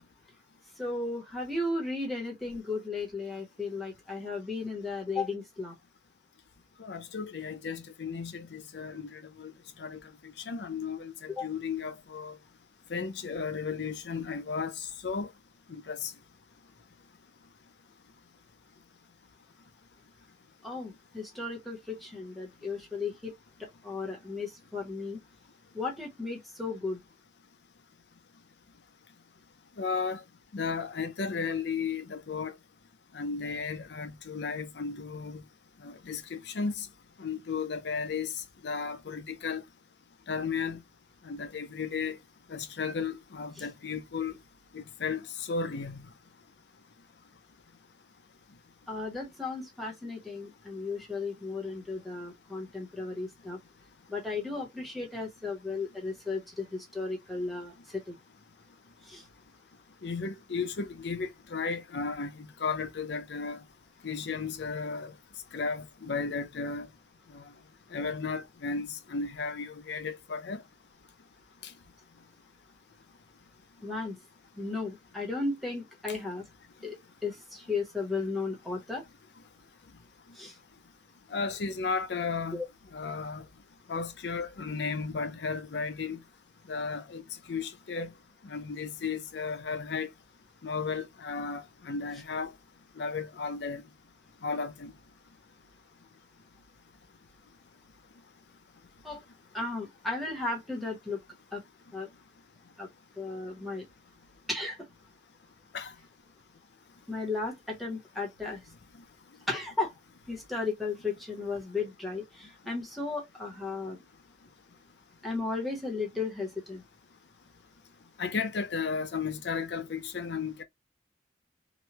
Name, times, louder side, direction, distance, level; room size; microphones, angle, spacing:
voice 1, 0.8-5.7 11.3-11.5 20.6-23.3 23.6-25.2 25.7-27.0 43.6-43.7 48.9-53.6 54.1-58.1 59.0-59.2 73.8-74.2 74.6-76.5 76.8-77.0 77.2-79.0 80.3-80.6 82.5-82.6 99.0-99.2 99.5-101.2 101.5-101.6 101.9-102.1 102.8-102.9 103.2-103.9 104.5-104.9 107.1-108.6 109.5-109.9 110.3-114.0 115.2-116.8, left 3 dB, ahead, 0.9 m, -35 dB
voice 2, 6.8-9.5 9.8-12.4 12.9-15.3 15.7-16.1 29.8-30.2 30.5-32.6 33.1-35.4 35.8-36.9 37.2-38.3 38.6-39.6 40.3-40.8 41.2-42.2 42.5-44.4 44.7-46.1 60.0-63.6 64.0-65.1 65.5-66.9 67.3-67.5 67.9-70.6 71.6-71.7 76.1-76.2 81.3-82.6 82.9-83.4 83.9-86.2 86.7-87.2 87.5-88.1 88.4-90.1 90.6-92.5 93.0-93.8 94.4-94.9 105.7-105.9 118.2-120.6, left 5 dB, 75° left, 0.5 m, -34 dB
3.0 x 2.1 x 2.8 m
head